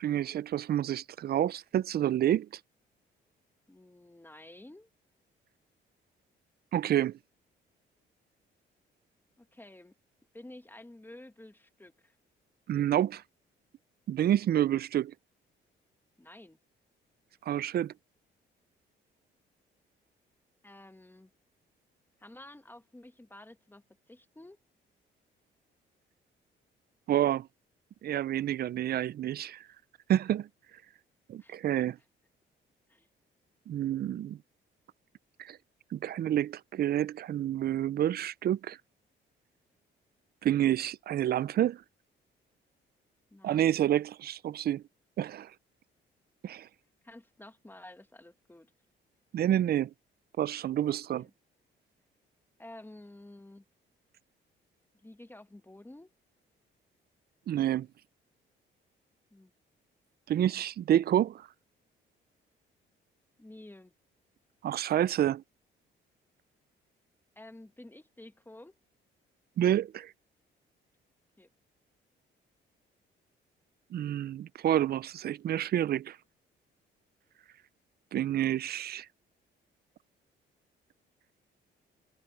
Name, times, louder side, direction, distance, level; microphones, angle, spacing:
voice 1, 0.0-2.5 6.7-7.2 12.7-13.2 14.1-15.1 17.5-17.9 27.1-27.5 28.0-29.6 30.1-30.5 31.3-32.0 33.7-34.4 35.4-35.6 35.9-38.8 40.4-41.8 43.4-44.8 45.2-45.5 46.4-46.7 49.3-49.9 50.4-51.3 57.5-57.9 60.3-61.5 64.6-65.4 69.6-70.1 73.9-76.2 78.1-79.1, right 11 dB, 50° right, 0.5 m, -28 dB
voice 2, 3.7-4.9 9.4-10.0 10.3-12.2 16.2-16.6 20.6-21.3 22.2-24.6 31.4-31.8 32.9-33.1 43.3-43.9 47.0-48.7 51.2-51.3 52.6-53.6 54.9-56.1 59.3-59.5 63.4-63.9 67.3-68.8 71.4-71.5, left 1 dB, 10° left, 1.5 m, -51 dB
cardioid pair, 90°, 20 cm